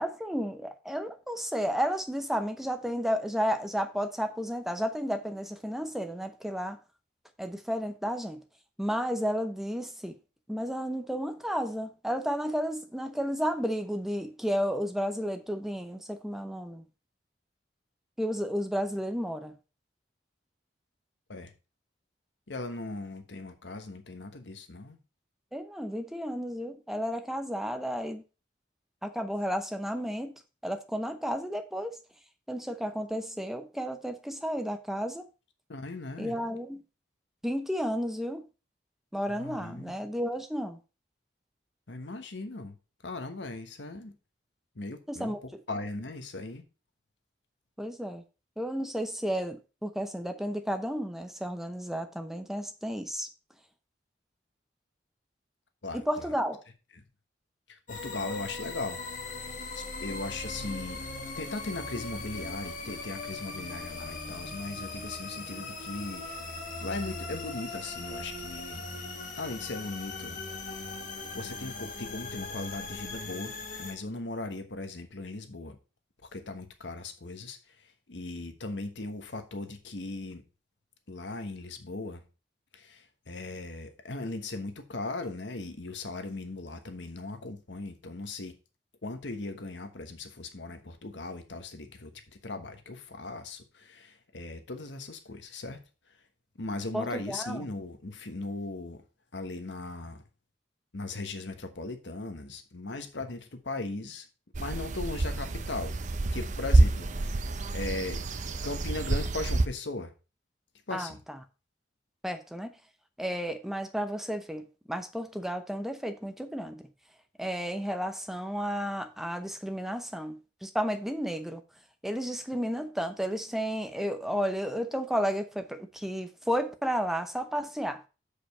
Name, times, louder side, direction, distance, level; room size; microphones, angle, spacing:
voice 1, 0.0-6.8 7.4-8.4 8.8-10.2 10.5-16.8 18.2-19.5 25.5-28.2 29.0-32.0 32.5-35.3 36.2-36.8 37.4-38.5 39.1-40.8 45.1-45.4 47.8-48.2 48.6-49.6 49.8-53.3 55.9-56.6 96.9-97.7 110.9-111.4 112.2-112.7 113.2-116.9 117.4-121.6 122.0-128.1, equal, ahead, 0.7 m, -32 dB
voice 2, 22.5-25.0 35.7-36.3 39.3-39.9 41.9-42.7 43.0-44.1 44.7-45.3 45.7-46.6 55.8-56.3 57.7-59.0 59.7-61.0 61.4-66.4 66.8-68.8 69.4-70.4 71.3-73.5 73.8-75.8 76.3-77.6 78.1-80.4 81.1-82.2 82.7-88.5 89.0-92.1 92.4-95.8 96.6-99.0 99.3-100.2 100.9-104.3 104.6-105.9 106.3-107.4 107.7-108.2 108.6-110.1 110.9-111.2, left 2 dB, 80° left, 1.2 m, -38 dB
sound 1, 57.9-73.9, left 3 dB, 45° left, 1.5 m, -39 dB
sound 2, 104.5-109.7, right 2 dB, 45° right, 0.6 m, -27 dB
6.8 x 5.1 x 5.3 m
head